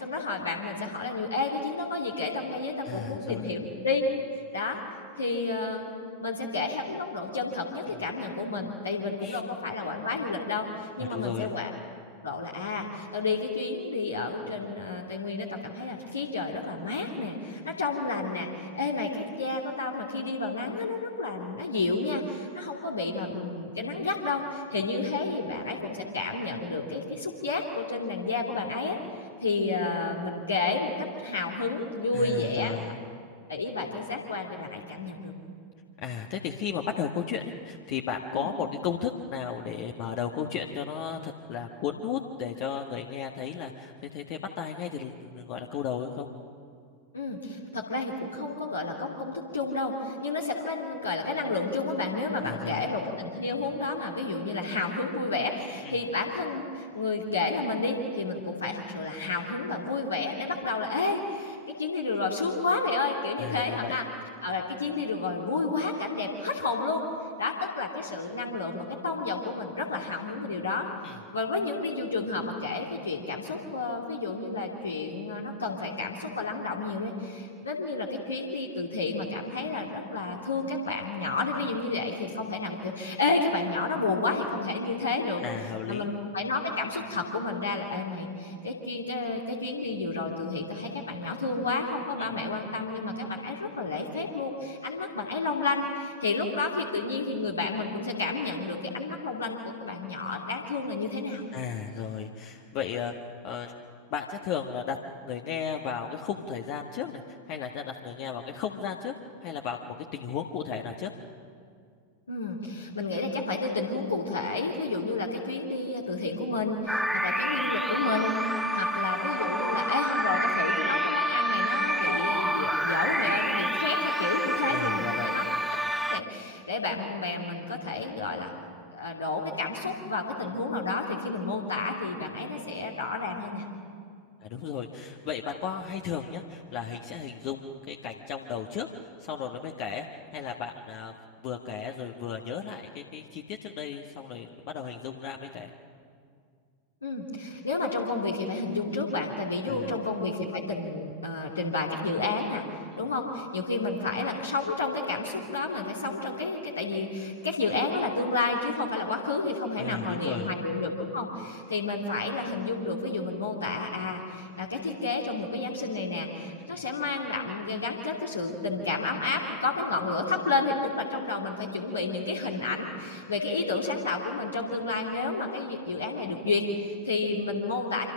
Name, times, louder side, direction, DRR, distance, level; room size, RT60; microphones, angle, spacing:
voice 1, 0.0-4.1 4.3-4.8 5.2-5.9 6.2-11.7 12.2-32.7 33.5-35.3 38.3-38.5 47.1-64.0 64.4-85.4 85.9-101.5 112.3-118.4 118.7-125.5 126.1-128.5 128.9-133.6 147.0-178.1, left 3 dB, 75° left, -1 dB, 2.7 m, -31 dB
voice 2, 2.8-3.5 7.9-8.0 9.2-9.4 11.0-11.5 32.1-33.0 36.0-46.3 52.4-52.9 55.8-55.9 63.4-63.9 71.0-71.2 85.4-86.1 92.2-92.4 101.5-103.1 103.4-103.8 104.1-105.0 105.2-109.1 109.4-111.1 124.7-125.3 130.4-130.5 134.4-141.1 141.4-145.7 149.7-149.9 152.9-153.0 159.8-160.5 166.6-166.8, left 7 dB, 45° left, 3 dB, 1.4 m, -35 dB
sound 1, 116.9-126.2, equal, ahead, 0.8 m, -28 dB
27.0 x 26.0 x 6.3 m, 2.2 s
figure-of-eight pair, 90°, 0 cm